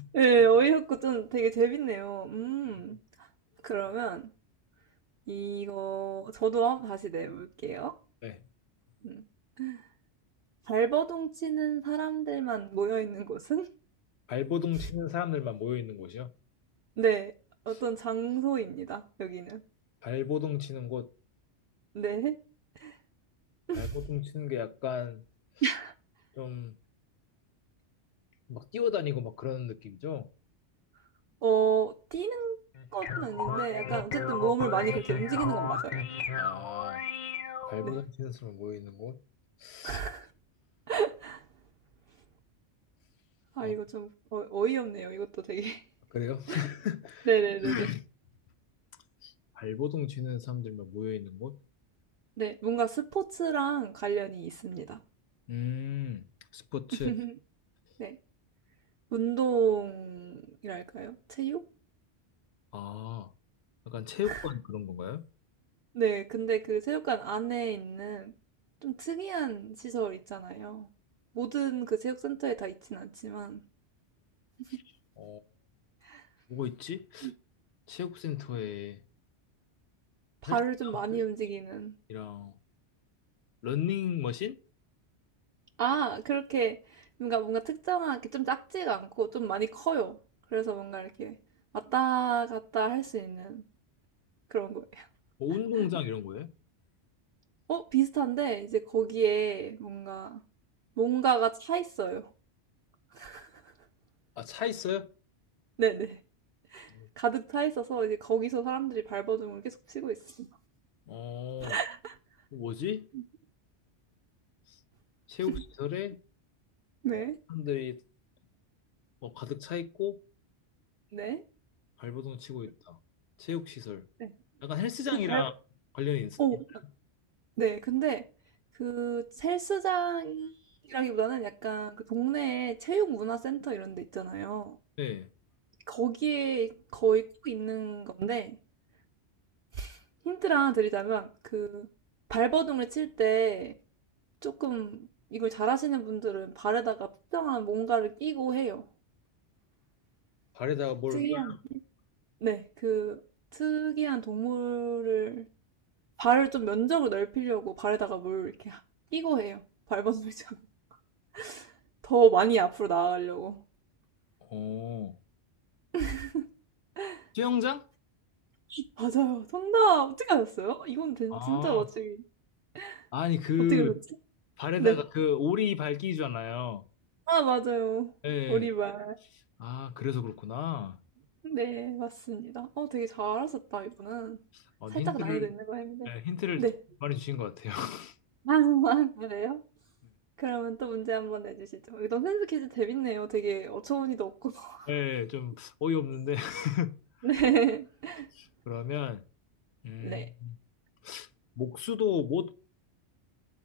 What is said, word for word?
네, 어이없고 좀 되게 재밌네요. 음, 그러면 이거 저도 한번 다시 내볼게요. 네. 음. 발버둥 치는 사람들만 모여 있는 곳은? 발버둥 치는 사람들만 모여 있는 곳이요? 네, 어떤 장소입니다. 여기는. 발버둥 치는 곳, 네. 발버둥 치는 게 약간 좀 막 뛰어다니고 막 그러는 느낌이죠? 어, 뛰는 건 아닌데 약간 어쨌든 몸을 많이 그렇게 움직이는 건 맞아요. 아, 네. 발버둥 치는 사람 모여 있는 곳? 아, 어, 이거 좀 어, 어이없네요. 이것도 되게. 그래요? 네네네네. 발버둥 치는 사람들만 모여 있는 곳? 네, 뭔가 스포츠랑 관련이 있습니다. 음, 스포츠. 네, 운동이랄까요? 체육? 아, 약간 체육관 그런 건가요? 네, 근데 그 체육관 안에 있는 좀 특이한 시설 있잖아요. 모든 그 체육센터에 다 있진 않지만, 어, 뭐가 있지? 체육센터에 발을 좀 많이 헬스장이랑 움직이는. 런닝머신? 아, 그렇게 뭔가 뭔가 특정하게 좀 작지가 않고 좀 많이 커요. 그래서 뭔가 이렇게 왔다 갔다 할 수 있는 그런 거예요. 뭐 운동장 이런 거예요? 어, 비슷한데 이제 거기에 뭔가 뭔가가 차 있어요. 아, 차 있어요? 네네. 가득 차 있어서 이제 거기서 사람들이 발버둥을 계속 치고 있습니다. 어, 뭐지? 체육시설에 네. 사람들이 뭐 가득 차 있고 네. 발버둥 치고 있다. 체육시설. 네. 약간 그 발, 헬스장이랑 관련이 있, 어, 있나? 네. 근데 그 헬스장이라기보다는 약간 그 동네에 체육문화센터 이런 데 있잖아요. 네. 거기에 거의 꼭 있는 건데 힌트를 하나 드리자면 그 발버둥을 칠 때 조금 이걸 잘하시는 분들은 발에다가 특정한 뭔가를 끼고 해요. 발에다가 뭘 특이한, 네, 그 특이한 동물을 발을 좀 면적을 넓히려고 발에다가 뭘 이렇게 끼고 해요. 발버둥이처럼 더 많이 앞으로 나아가려고. 어, 수영장? 맞아요. 정답 어떻게 하셨어요? 이건 진- 진짜 아, 어떻게 아니 어떻게 그 그랬지? 네. 발에다가 그 오리 발기잖아요. 아, 맞아요. 예. 오리발. 아, 그래서 그렇구나. 네, 맞습니다. 어, 되게 잘하셨다, 이분은. 어, 살짝 난이도 힌트를, 있는 거 했는데. 예, 힌트를 네. 많이 주신 것 같아요. 아, 그래요? 그러면 또 문제 한번 내주시죠. 이거 넌센스 퀴즈 재밌네요. 되게 어처구니도 없고. 예, 좀 어이없는데. 네. 그러면, 음, 네. 목수도 못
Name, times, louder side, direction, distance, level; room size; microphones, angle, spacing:
voice 1, 0.1-3.0 3.6-4.3 5.3-7.9 9.0-9.2 9.6-9.9 10.7-13.7 17.0-17.3 17.7-19.6 21.9-22.4 22.8-23.0 23.7-24.0 25.6-25.9 31.4-32.6 32.9-36.0 37.8-38.0 39.8-40.3 40.9-41.4 43.6-45.8 46.5-46.6 47.3-47.9 52.4-55.0 57.0-57.3 58.0-58.2 59.1-61.6 64.3-64.4 65.9-68.3 68.8-70.9 71.3-73.6 76.0-76.2 77.2-77.3 80.4-82.0 85.8-90.2 90.5-91.4 91.7-93.6 94.5-95.1 95.8-95.9 97.7-100.4 101.0-102.3 103.1-103.5 105.8-106.2 106.7-106.9 107.2-110.5 111.6-112.2 113.1-113.2 117.0-117.4 121.1-121.4 124.2-124.3 125.1-125.5 126.4-126.6 127.6-128.2 128.8-130.5 130.9-134.8 135.9-138.6 139.7-140.0 140.3-141.9 142.3-143.8 144.4-148.8 151.1-151.6 152.4-153.2 153.5-155.5 156.2-158.8 159.1-159.6 159.9-160.6 161.3-161.7 162.0-163.6 165.9-166.5 167.0-167.3 168.7-172.2 172.7-173.0 173.7-173.9 174.8-175.0 177.3-178.1 178.5-179.2 181.4-184.4 184.9-186.1 186.6-186.7 188.4-189.6 190.4-194.9 197.2-198.3 200.0-200.3, right 8 dB, 60° right, 0.8 m, -30 dB
voice 2, 14.3-16.3 17.7-17.8 20.0-21.1 23.7-25.2 26.4-26.8 28.5-30.3 36.4-37.0 37.7-39.2 39.6-40.0 43.6-43.7 46.1-47.3 47.6-48.0 49.2-51.6 55.5-56.2 56.5-57.1 62.7-63.3 63.9-65.2 75.2-75.4 76.5-77.3 77.9-79.0 80.5-80.9 82.1-82.5 83.6-84.6 95.4-96.5 104.4-105.1 106.9-107.1 111.1-111.8 112.5-113.1 115.3-116.2 117.1-117.2 117.5-118.0 119.2-120.2 122.0-123.0 123.4-124.0 124.6-125.5 125.9-126.4 135.0-135.3 150.5-151.6 164.4-165.1 167.3-167.8 171.3-171.8 173.1-173.9 174.6-176.8 178.2-178.7 179.6-181.0 184.5-185.5 186.1-186.6 187.0-188.1 194.9-197.0 198.3-199.2 199.8-200.5 201.0-201.3 201.6-202.6, left 9 dB, 70° left, 0.9 m, -33 dB
sound 1, 32.7-38.0, left 7 dB, 50° left, 0.6 m, -34 dB
8.6 x 4.2 x 7.2 m
omnidirectional pair, 1.2 m